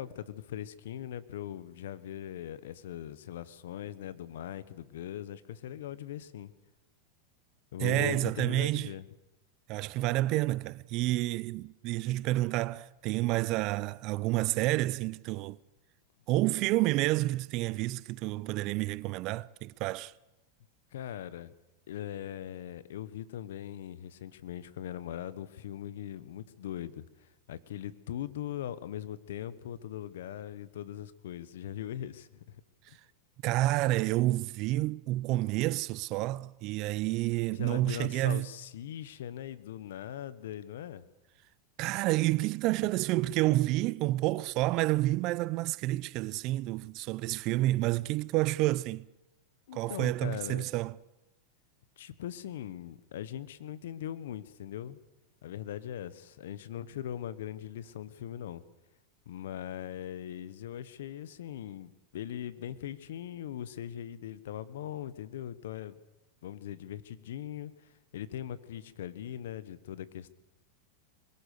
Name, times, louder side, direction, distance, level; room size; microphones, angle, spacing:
voice 1, 0.0-6.5 7.7-9.0 20.9-21.5 21.9-32.6 37.5-41.0 49.7-50.7 52.0-55.0 55.4-58.6 59.3-66.0 66.4-70.3, left 11 dB, 75° left, 1.2 m, -40 dB
voice 2, 7.8-8.9 9.7-15.6 16.3-20.1 33.4-38.5 41.8-49.1 49.7-51.0, right 17 dB, 50° right, 0.6 m, -29 dB
22.0 x 19.0 x 6.7 m
hypercardioid pair, 105°, 0 cm